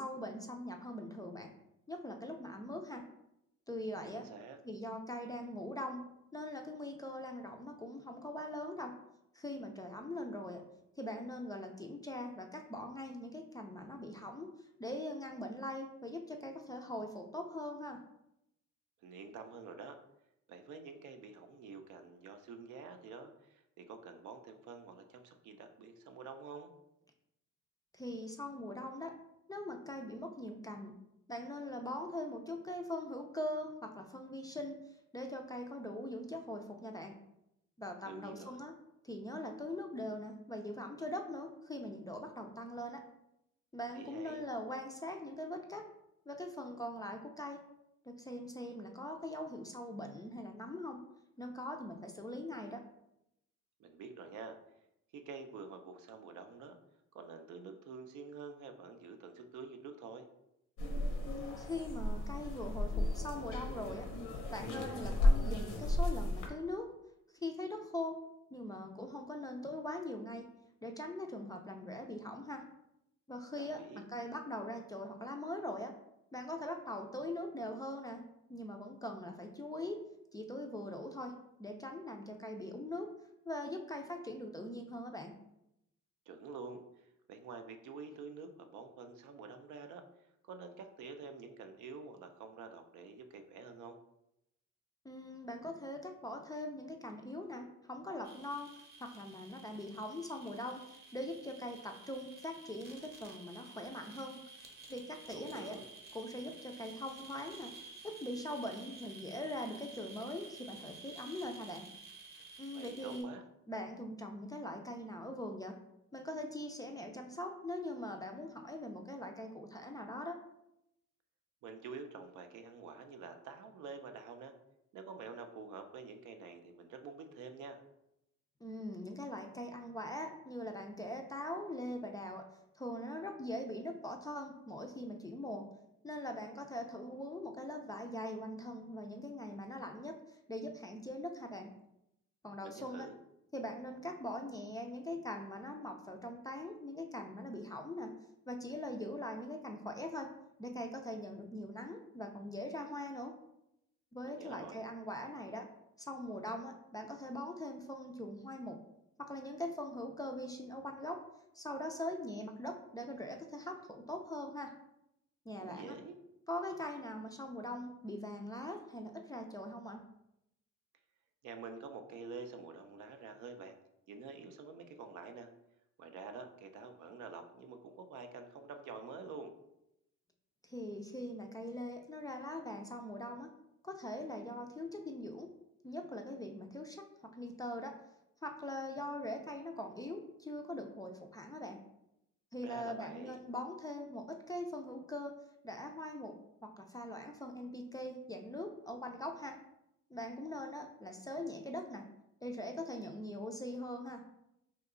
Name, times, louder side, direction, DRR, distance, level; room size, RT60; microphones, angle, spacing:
voice 1, 0.0-1.5 1.9-3.0 3.7-4.3 4.6-6.0 6.3-8.9 9.3-10.6 11.0-14.5 14.8-18.0 27.9-29.2 29.5-30.9 31.3-34.8 35.1-37.1 37.8-38.7 39.0-43.0 43.7-45.8 46.3-47.6 48.0-51.0 51.4-52.8 61.2-64.1 64.5-66.9 67.4-68.2 68.5-70.5 70.8-72.6 73.3-75.9 76.3-78.2 78.5-80.0 80.3-81.3 81.6-83.1 83.5-85.3 95.0-104.4 104.9-105.8 106.1-107.7 108.0-111.9 112.6-113.3 113.7-115.8 116.1-120.4 128.6-132.4 132.8-135.7 136.0-140.1 140.5-141.7 142.4-143.1 143.5-148.1 148.5-150.3 150.6-153.3 154.1-155.7 156.0-158.8 159.2-161.2 161.5-164.7 165.5-166.0 166.5-170.0 180.6-183.5 183.8-185.5 185.8-187.0 187.3-188.0 188.4-191.8 192.5-195.3 195.6-196.4 196.8-199.6 200.1-202.0 202.4-204.2, left 1 dB, 15° left, 3 dB, 0.3 m, -42 dB
voice 2, 4.0-4.6 19.0-20.0 20.5-26.7 38.0-38.6 44.0-44.4 53.8-54.6 55.1-56.8 57.1-60.3 73.6-74.0 86.3-90.0 90.4-94.0 105.3-105.9 112.7-113.4 121.6-124.5 124.9-127.8 142.6-143.2 154.2-154.8 165.6-166.2 171.4-173.8 174.1-175.5 176.0-179.5 192.6-193.4, right 5 dB, 75° right, 7 dB, 0.5 m, -48 dB
sound 1, 60.8-66.5, left 1 dB, 85° left, 0.7 m, -33 dB
sound 2, 98.2-113.2, right 3 dB, 35° right, 0.7 m, -53 dB
2.8 x 2.3 x 3.6 m, 0.82 s
cardioid pair, 90°, 30 cm